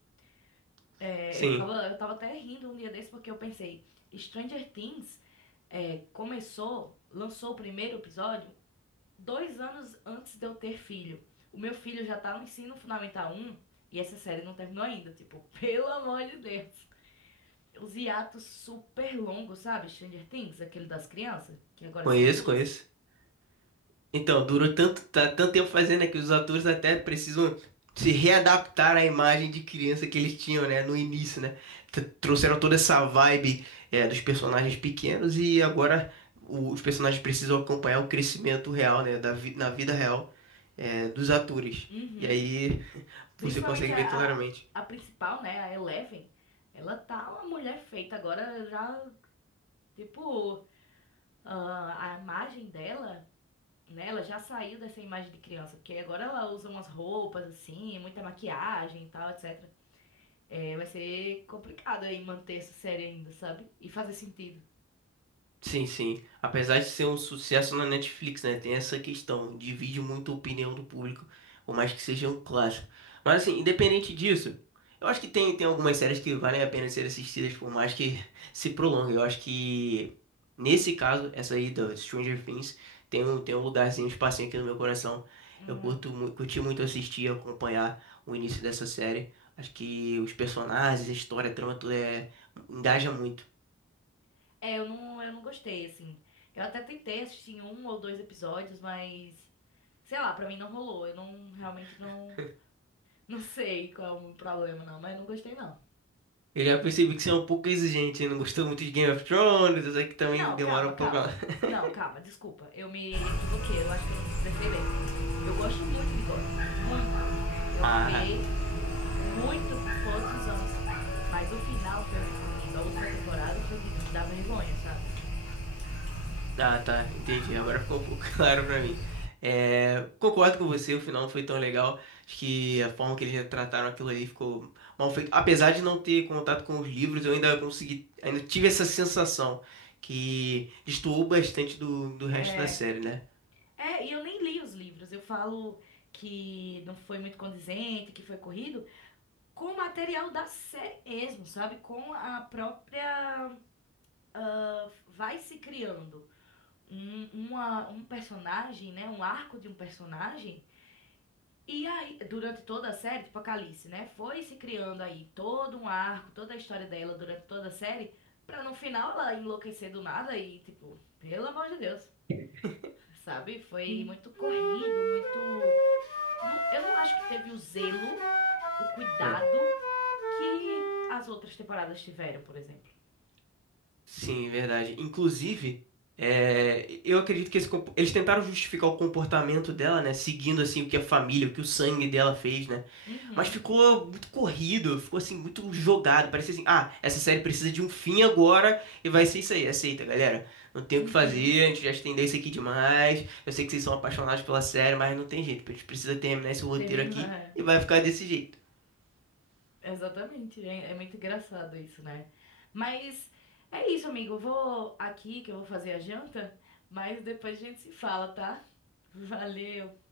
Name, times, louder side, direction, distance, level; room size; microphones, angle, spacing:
voice 1, 1.0-3.8 4.1-8.5 9.2-11.2 11.5-13.6 13.9-16.7 17.0-17.4 17.7-22.5 41.9-42.3 43.4-44.4 44.7-46.3 46.7-49.1 50.0-50.6 51.4-53.2 53.9-59.7 60.5-64.6 85.6-86.0 94.6-99.3 100.1-102.4 103.3-105.7 110.3-111.2 111.7-116.4 116.7-117.4 117.7-118.4 119.2-121.0 121.3-125.0 142.4-142.8 143.8-149.1 149.6-153.6 154.3-156.6 156.9-161.1 161.7-168.1 168.5-172.1 173.1-175.7 176.0-176.2 176.4-178.2 178.9-179.7 180.3-180.8 181.1-182.8 193.1-193.5 201.0-201.5 206.8-207.6 209.8-218.6 219.1-219.9, left 3 dB, 85° left, 0.6 m, -37 dB
voice 2, 22.1-22.8 24.1-27.5 28.0-36.2 36.5-40.2 40.8-41.8 42.2-44.5 65.6-66.2 66.5-71.1 71.7-74.5 75.0-80.1 80.6-85.2 85.8-87.9 88.3-89.2 89.6-92.2 92.7-93.3 102.4-102.5 106.6-111.3 111.6-111.7 117.8-118.2 126.6-128.9 129.4-140.6 140.9-143.2 172.6-172.7 173.9-174.1 179.2-179.3 184.1-185.7 186.2-207.3 207.6-208.4, right 4 dB, 80° right, 0.5 m, -27 dB
sound 1, 113.1-129.3, equal, 60° left, 1.0 m, -32 dB
Wind instrument woodwind instrument, 174.4-177.5 177.8-181.2, equal, 20° left, 0.6 m, -29 dB
2.1 x 2.1 x 3.6 m
head